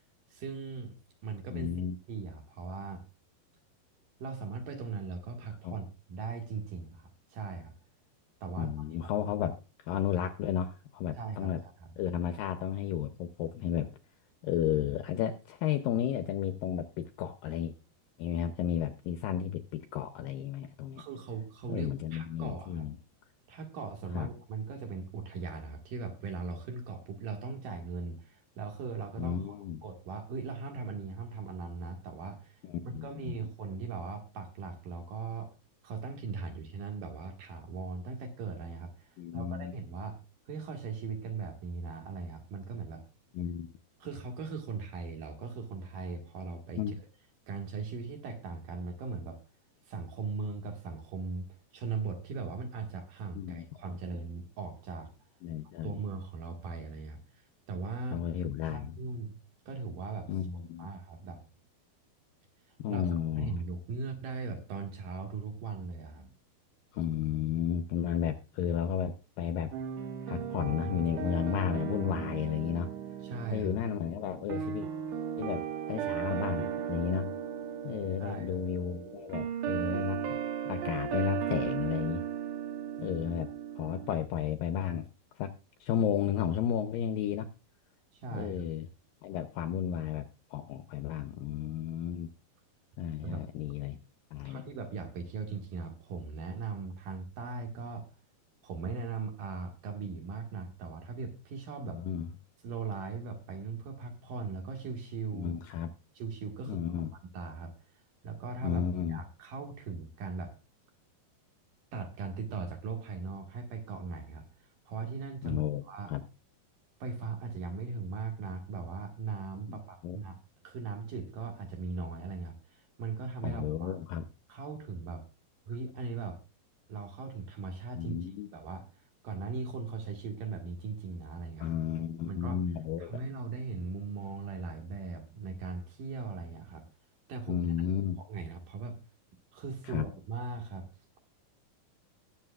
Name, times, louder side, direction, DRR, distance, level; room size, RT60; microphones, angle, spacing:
voice 1, 0.3-0.9 1.2-1.7 2.1-3.0 4.2-7.7 8.4-8.7 9.0-9.3 11.1-11.9 21.0-22.9 23.5-29.4 29.8-32.6 32.8-35.5 35.8-40.2 40.5-43.0 44.0-47.0 47.5-49.4 49.9-55.1 55.8-57.2 57.7-58.2 58.7-59.4 59.7-60.3 60.8-61.5 62.9-66.3 73.2-73.8 78.2-78.6 88.1-88.7 93.2-93.4 94.4-98.1 98.6-102.0 102.6-105.5 106.2-107.0 107.3-107.7 108.2-110.5 111.9-114.5 114.9-116.1 117.0-120.4 120.6-124.0 124.5-125.2 125.7-126.4 126.9-128.2 128.5-128.9 129.2-131.8 132.3-132.6 133.0-136.9 137.3-137.7 138.2-139.0 139.5-140.9, right 4 dB, 60° right, 3 dB, 3.0 m, -39 dB
voice 2, 1.5-2.0 5.6-5.8 8.6-11.6 12.0-13.9 14.4-17.7 18.2-21.0 21.7-22.9 24.1-24.3 29.2-29.8 32.6-33.3 39.2-39.7 43.3-43.7 46.8-46.9 53.4-54.0 55.4-56.0 58.1-59.0 60.3-60.9 62.8-63.6 66.9-69.7 70.3-72.9 73.5-74.9 75.4-77.3 77.8-80.4 80.7-82.2 83.0-83.5 83.8-85.1 85.4-85.5 85.8-87.5 88.3-88.9 89.2-92.3 93.0-94.0 94.3-94.6 101.9-102.3 105.3-105.9 106.7-107.1 108.6-109.2 115.4-115.8 116.1-116.2 119.7-120.2 123.4-124.3 128.0-128.5 131.6-133.1 137.5-138.2 139.9-140.1, left 9 dB, 80° left, 8 dB, 2.1 m, -33 dB
sound 1, 69.7-84.2, right 9 dB, 85° right, 3.7 m, -36 dB
20.5 x 7.7 x 2.4 m, 0.30 s
omnidirectional pair, 4.7 m